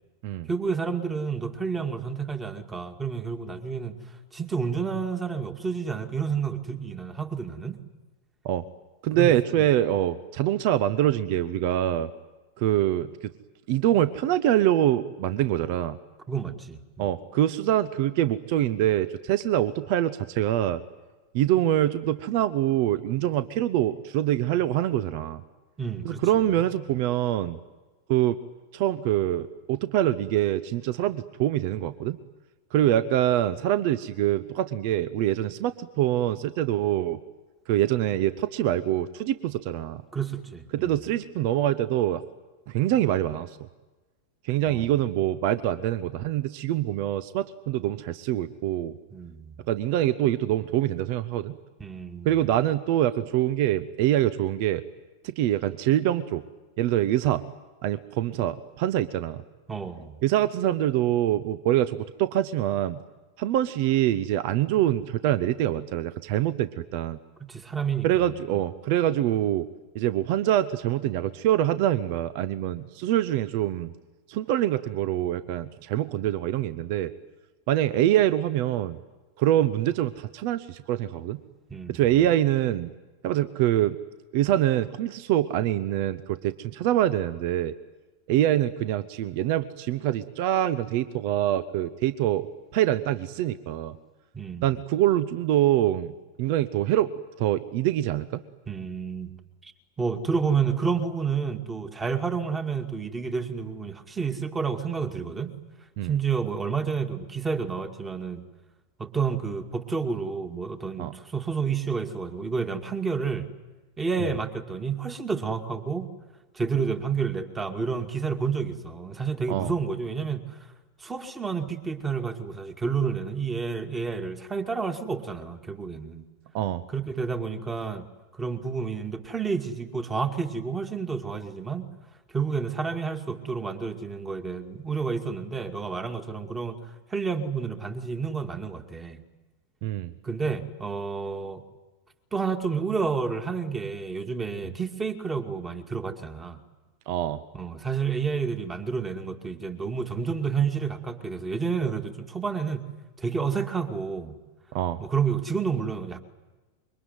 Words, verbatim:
음. 결국에 사람들은 더 편리한 걸 선택하지 않을까. 그러면 결국 나중에는 진짜 운전하는 사람이 없어지지 않을까. 이런 생각을 들이 나는 하거든, 나는. 어. 근데 그런데, 애초에 어 자동차가 만들어진 게 우리가 그, 그 이동을 편하게 하려고 만든 거잖아. 그건 맞지. 음. 어, 그 수단, 그게 목적인데, 저 테슬라 오토파일럿 자체가 이동을 좀 더 편하고 운전관 피로도 줄어들게 하려고 하는 거잖아. 음, 그래서 그렇지. 그런 면에서 보면, 그, 처음 그, 오토파일럿 이게 진짜 사람들 도움이 되는 것 같거든? 그리고 약간 사람들이 지금 똑같은 게, 우리 예전에 스마트폰 쓸 때도, 그 예전에 얘 터치 말고 투지 폰 썼잖아. 그랬었지. 그때도 음. 쓰리지 폰 넘어갈 때도 굉장히 말이 많았어. 굉장히 어, 이거는 뭐 말도 안 되는 거다 하는데 지금 보면 스마트폰도 너무 잘 쓰고 있고 음, 약간 인간에게 또 이게 또 너무 도움이 된다고 생각하거든. 그리고 음, 나는 또 약간 좋은 게 에이아이가 좋은 게 특히 약간 질병 쪽 예를 들어 의사 아니 검사 판사 있잖아. 어, 의사 같은 사람들도 뭐 머리가 좋고 똑똑하지만 한 번씩 이제 안 좋은 결단을 내릴 때가 많잖아. 약간 잘못된 결단. 그렇지. 사람이니까. 그래가지고 어 그래가지고 이제 뭐 환자한테 잘못된 약을 투여를 하다든가 아니면 수술 중에 좀 손떨림 같은 거로 약간 좀 잘못 건들던가 이런 게 있는데 만약에 에이아이로 하면 그런 문제점을 다 차단할 수 있을 거라 생각하거든. 애초에 음, 에이아이는 해봤자 그 의사는 컴퓨터 속 안에 있는 그걸 대충 찾아봐야 되는데 에이아이는 그냥 지금 옛날부터 지금까지 쫙 이런 데이터가 그 데이터 파일 안에 딱 있으니까 음, 난 그걸로 좀 더 인간이 더 해로 더 이득이지 않을까? 음. 뭐 들어보면은 그런 부분은 또 잘 활용을 하면 또 이득이 될 수 있는 부분이 확실히 있을 거라고 생각은 들거든. 음. 심지어 뭐 얼마 전에도 기사에도 나왔지만은 어떤 그 법적으로 뭐 어떤 어. 소송, 소송 이슈가 있어가지고 이거에 대한 판결을 에이아이에 음. 맡겼더니 훨씬 더 정확하고 제대로 된 판결을 냈다. 뭐 이런 기사를 본 적이 있어. 사실 되게 무서운 어. 거죠. 왜냐면 수없이 많은 빅데이터를 가지고 사실 결론을 내는 이 에이아이를 사람이 따라갈 수가 없잖아. 결국에는. 어. 그렇게 되다 보니까 그런 부분이 있는데 편리해지고 정확해지고 훨씬 더 좋아지지만 결국에는 사람이 할 수 없도록 만들어지는 거에 대한 우려가 있었는데 너가 말한 것처럼 그런 편리한 부분들은 반드시 있는 건 맞는 것 같아. 음. 근데 어, 또 하나 좀 우려를 하는 게 요즘에 딥페이크라고 많이 들어봤잖아. 어. 어, 사실 에이아이들이 만들어내는 것도 이제 너무 점점 더 현실에 가깝게 돼서 예전에는 그래도 좀 초반에는 되게 어색하고 뭐 어. 그런 게 있고 지금도 물론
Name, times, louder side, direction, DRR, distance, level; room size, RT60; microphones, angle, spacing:
voice 1, 0.5-3.9 4.3-7.8 9.1-9.7 16.3-17.1 25.8-26.2 26.5-26.6 40.1-41.0 44.7-44.9 49.1-49.7 51.8-52.4 59.7-60.2 67.5-68.6 81.7-82.0 94.3-94.8 98.7-99.3 99.6-99.7 100.0-105.5 106.1-108.4 109.0-113.5 114.0-116.1 116.5-120.6 121.0-126.3 126.9-128.0 128.4-131.9 132.3-136.8 137.1-139.2 140.2-141.6 142.3-146.6 147.5-152.8 153.2-154.4 155.0-156.2, right 5 dB, 15° right, 7 dB, 2.3 m, -30 dB
voice 2, 9.0-12.1 12.6-13.3 13.7-16.0 17.0-20.8 21.3-25.4 26.0-27.6 28.1-28.4 28.7-32.2 32.7-37.2 37.7-40.0 40.7-42.2 42.7-43.6 44.4-49.0 49.7-51.6 52.2-54.8 55.2-56.4 56.8-57.4 57.8-59.4 60.2-63.0 63.4-67.2 68.0-69.7 69.9-73.9 74.3-77.1 77.7-79.0 79.4-81.4 81.9-82.9 83.2-84.0 84.3-87.7 88.3-92.5 92.7-94.0 94.6-96.1 96.4-97.1 97.4-98.4 106.0-106.2 111.0-111.1 114.2-114.4 119.5-119.7 126.5-126.8 139.8-140.1 144.6-144.7 147.1-147.4 154.7-155.0, right 12 dB, 45° right, 15 dB, 0.9 m, -25 dB
26.0 x 23.5 x 9.4 m, 1.2 s
figure-of-eight pair, 90°, 0 cm